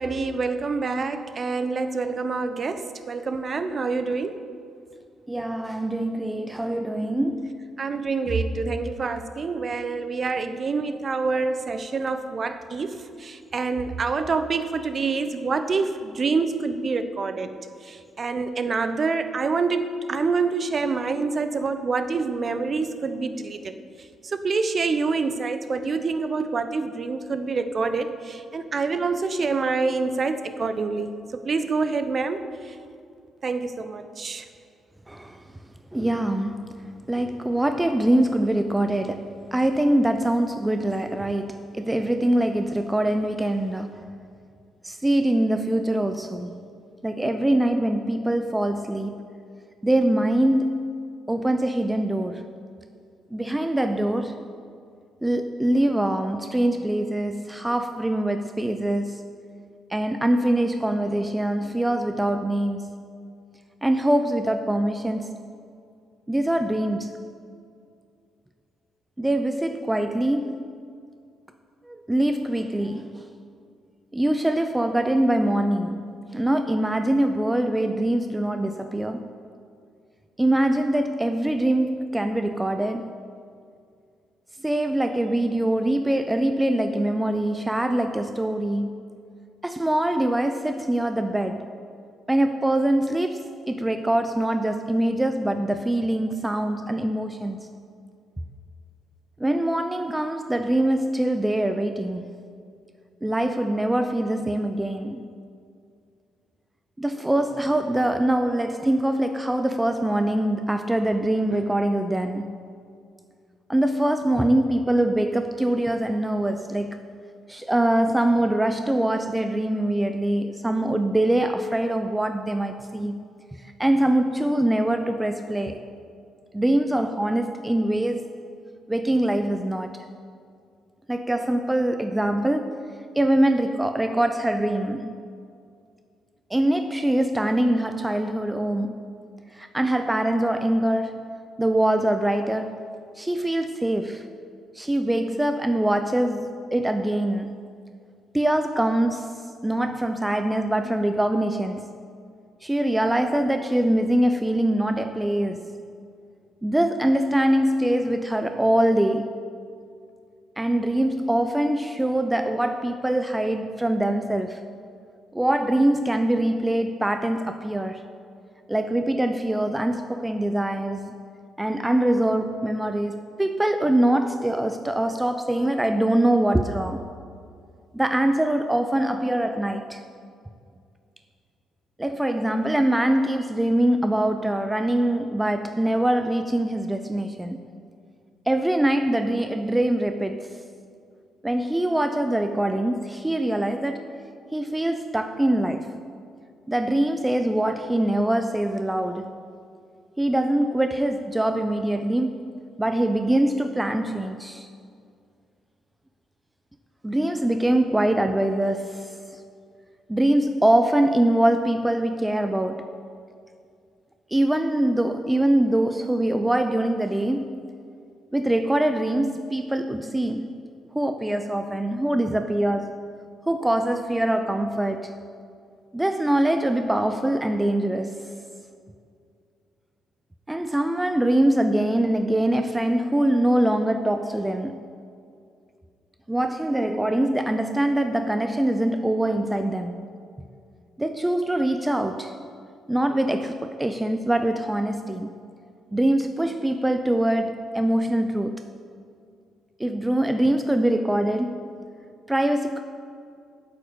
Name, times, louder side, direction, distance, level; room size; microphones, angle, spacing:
voice 1, 0.0-4.4 7.8-17.5 17.8-23.7 24.2-32.7 33.4-34.4, right 4 dB, 45° right, 0.9 m, -26 dB
voice 2, 5.3-7.6 35.1-35.4 35.9-44.1 44.8-46.5 47.0-49.3 49.8-51.0 51.3-52.5 53.3-54.5 55.2-59.3 59.9-62.9 63.8-65.4 66.3-67.1 69.2-70.7 71.8-73.3 74.1-79.3 80.4-83.1 84.6-89.0 89.6-91.7 92.3-97.7 99.4-102.3 103.2-105.3 107.0-112.6 113.7-117.0 117.5-123.2 123.8-125.9 126.5-128.2 128.9-130.0 131.1-132.8 133.2-135.1 136.5-139.1 139.5-141.3 141.6-142.8 143.2-144.2 144.7-147.6 148.3-151.9 152.6-155.8 156.6-159.4 160.6-164.6 165.3-168.0 168.7-171.1 171.6-177.1 177.9-180.0 182.0-187.6 188.5-190.6 191.4-194.2 194.5-196.0 196.7-199.3 200.2-202.5 202.8-204.7 207.0-209.2 210.1-212.9 214.3-217.7 218.3-220.6 220.9-223.1 223.5-225.1 225.9-228.2 230.5-234.9 236.3-240.1 241.0-242.4 242.9-245.4 245.9-248.7 249.8-251.7 252.3-252.8, right 1 dB, 15° right, 0.7 m, -23 dB
8.7 x 8.1 x 8.7 m
hypercardioid pair, 45°, 0 cm